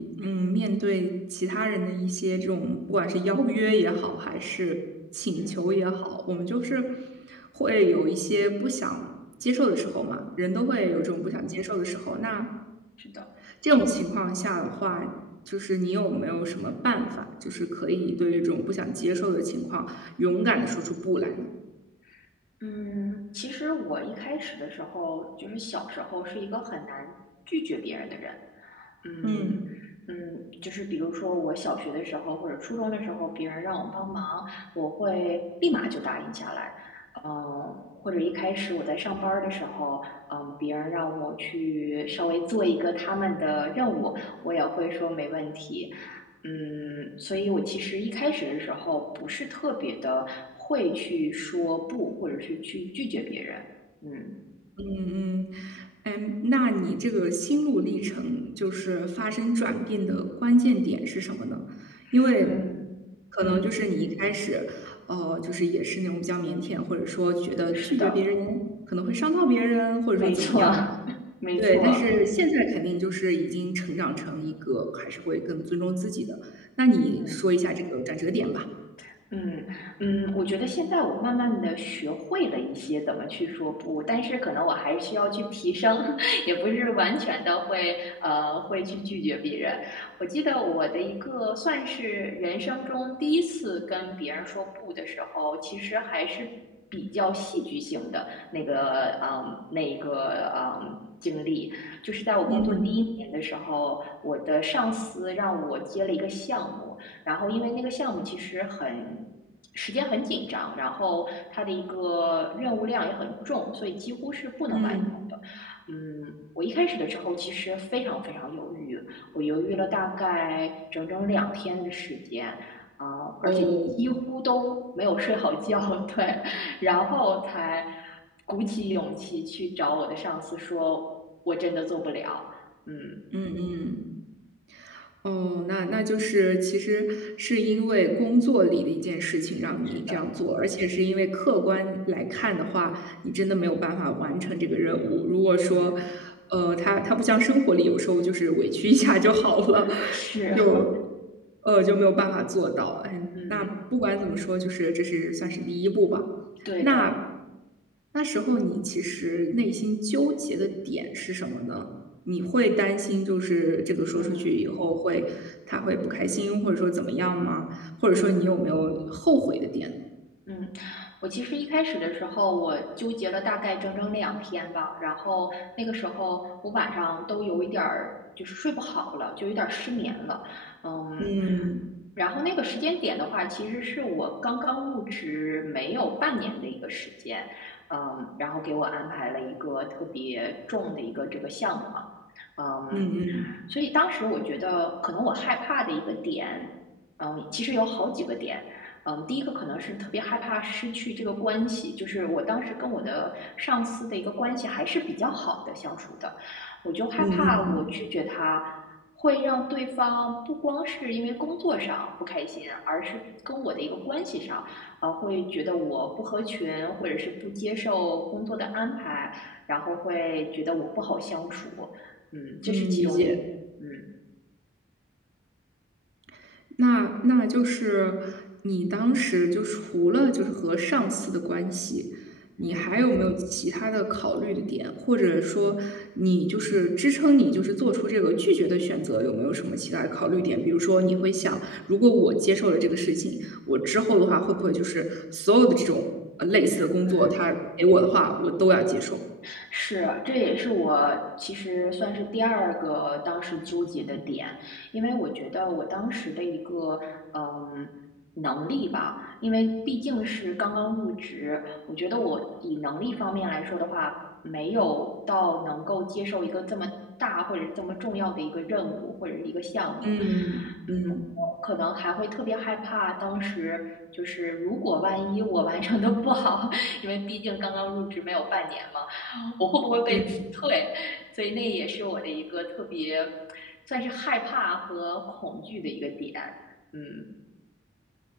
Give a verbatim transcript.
嗯，面对其他人的一些这种，不管是邀约也好，还是请求也好，我们就是会有一些不想接受的时候嘛，人都会有这种不想接受的时候。那是的。这种情况下的话，就是你有没有什么办法，就是可以对于这种不想接受的情况，勇敢地说出不来呢？嗯，其实我一开始的时候，就是小时候是一个很难拒绝别人的人。嗯嗯。嗯，就是比如说我小学的时候或者初中的时候，别人让我帮忙，我会立马就答应下来。呃，或者一开始我在上班儿的时候，呃，别人让我去稍微做一个他们的任务，我也会说没问题。嗯，所以我其实一开始的时候不是特别地会去说不，或者是去拒绝别人，嗯。嗯嗯，哎，那你这个心路历程，就是发生转变的关键点是什么呢？因为嗯，可能就是你一开始，呃，就是也是那种比较腼腆，或者说觉得是的。拒绝别人可能会伤到别人，或者说没错，怎么样。没对，但是错。现在肯定就是已经成长成一个还是会更尊重自己的，那你说一下这个转折点吧。嗯，嗯，我觉得现在我慢慢地学会了一些怎么去说不，但是可能我还需要去提升，也不是完全地会呃，会去拒绝别人。我记得我的一个算是人生中第一次跟别人说不的时候，其实还是比较戏剧性的那个呃，那个，呃，经历。就是在我工作第一嗯。年的时候，我的上司让我接了一个项目，然后因为那个项目其实很时间很紧张，然后它的一个任务量也很重，所以几乎是不能晚交嗯。的。嗯，我一开始的时候其实非常非常犹豫，我犹豫了大概整整两天的时间，呃，而且几哦。乎都没有睡好觉，对。然后才鼓起勇气去找我的上司说：“我真的做不了。”嗯。嗯嗯。哦，那那就是其实是因为工作里的一件事情让你这是的。样做，而且是因为客观来看的话，你真的没有办法完成这个任务。如果说，呃，它它不像生活里有时候就是委屈一下就好了，是。就呃，就没有办法做到。哎，那嗯。不管怎么说，就是这是算是第一步吧。对的。那那时候你其实内心纠结的点是什么呢？你会担心就是这个说出去以嗯。后会他会不开心，或者说怎么样吗？或者说你有没有后悔的点呢？嗯，我其实一开始的时候，我纠结了大概整整两天吧，然后那个时候我晚上都有一点儿就是睡不好了，就有点儿失眠了。嗯，嗯。然后那个时间点的话，其实是我刚刚入职没有半年的一个时间，嗯，然后给我安排了一个特别重的一个这个项目嘛。嗯，嗯嗯。所以当时我觉得可能我害怕的一个点，嗯，其实有好几个点。嗯，第一个可能是特别害怕失去这个关系，就是我当时跟我的上司的一个关系还是比较好的，相处的。我就害嗯怕我拒嗯。绝他，会让对方不光是因为工作上不开心，而是跟我的一个关系上，呃，会觉得我不合群，或者是不接受工作的安排，然后会觉得我不好相处。嗯，这是嗯，其中一理解。嗯。那那就是你当时就除了就是和上司的关系，你还有没有其他的考虑的点？或者说你就是支撑你就是做出这个拒绝的选择，有没有什么其他的考虑点？比如说你会想，如果我接受了这个事情，我之后的话会不会就是所有的这种，呃，类似的工作，他嗯。给我的话，我都要接受？是，这也是我其实算是第二个当时纠结的点。因为我觉得我当时的一个，嗯，能力吧，因为毕竟是刚刚入职，我觉得我以能力方面来说的话，没有到能够接受一个这么大或者这么重要的一个任务，或者是一个项目。嗯，嗯，嗯。我可能还会特别害怕，当时就是如果万一我完成得不好，因为毕竟刚刚入职没有半年嘛，我会不会被辞嗯。退？所以那也是我的一个特别算是害怕和恐惧的一个点，嗯。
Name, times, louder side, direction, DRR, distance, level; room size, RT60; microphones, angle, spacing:
voice 1, 0.0-4.8 5.1-6.9 7.3-9.1 9.4-12.5 13.4-15.1 15.5-17.1 17.4-21.5 29.2-29.6 54.8-61.6 62.1-62.5 63.3-68.6 68.9-70.8 71.6-76.4 76.8-78.7 102.5-102.9 114.7-115.1 123.4-124.0 133.3-134.0 134.7-150.2 150.5-150.9 151.6-156.2 156.8-157.1 158.1-161.9 162.3-170.0 181.2-181.8 192.9-193.5 207.2-207.8 222.6-223.4 226.8-232.1 232.6-246.0 246.4-249.2 270.0-270.6 270.9-271.2 280.1-280.2, right 1 dB, 70° right, 4 dB, 2.5 m, -25 dB
voice 2, 22.6-27.1 27.5-28.3 28.6-29.6 30.1-53.6 54.0-54.3 62.4-62.9 63.4-63.6 67.7-68.2 70.2-71.1 71.4-72.0 77.2-77.3 79.0-96.5 96.9-109.2 109.7-115.0 115.4-123.7 124.0-128.2 128.5-131.0 131.5-133.2 139.9-140.2 145.7-145.9 150.1-150.8 153.3-153.7 156.6-157.1 164.1-164.5 168.1-168.4 170.5-178.1 178.4-181.7 182.2-192.0 192.4-196.7 197.2-213.2 213.5-223.3 223.8-224.0 232.6-232.9 247.0-247.4 249.4-257.9 258.4-264.1 264.4-266.9 267.2-280.4 280.6-286.5 286.9-287.2, left 2 dB, 50° left, 3 dB, 2.7 m, -29 dB
25.5 x 18.0 x 5.9 m, 0.98 s
head